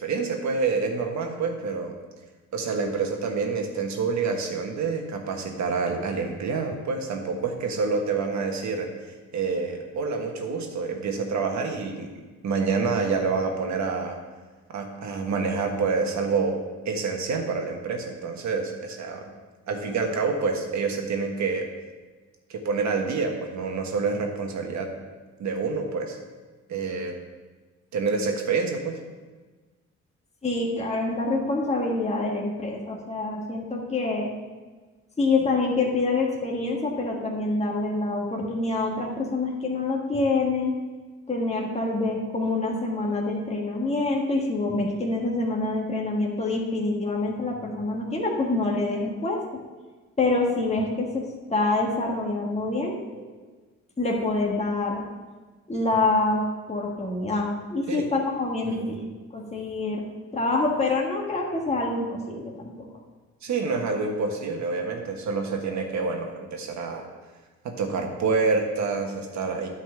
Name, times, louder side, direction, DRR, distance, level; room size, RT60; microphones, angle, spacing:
voice 1, 0.0-2.0 2.5-12.1 12.4-14.2 14.7-16.6 16.8-19.3 19.7-21.7 22.5-24.9 25.4-26.2 26.7-27.1 27.9-29.0 52.8-53.3 57.9-58.1 58.6-58.9 63.4-67.1 67.6-69.7, right 4 dB, 65° right, 3 dB, 1.5 m, -27 dB
voice 2, 30.4-34.3 35.2-40.7 41.3-49.4 50.2-53.0 54.0-55.0 55.7-59.0 59.3-60.1 60.3-62.7, left 2 dB, 20° left, -1 dB, 1.6 m, -26 dB
9.6 x 4.2 x 6.7 m, 1.3 s
cardioid pair, 90°, 30 cm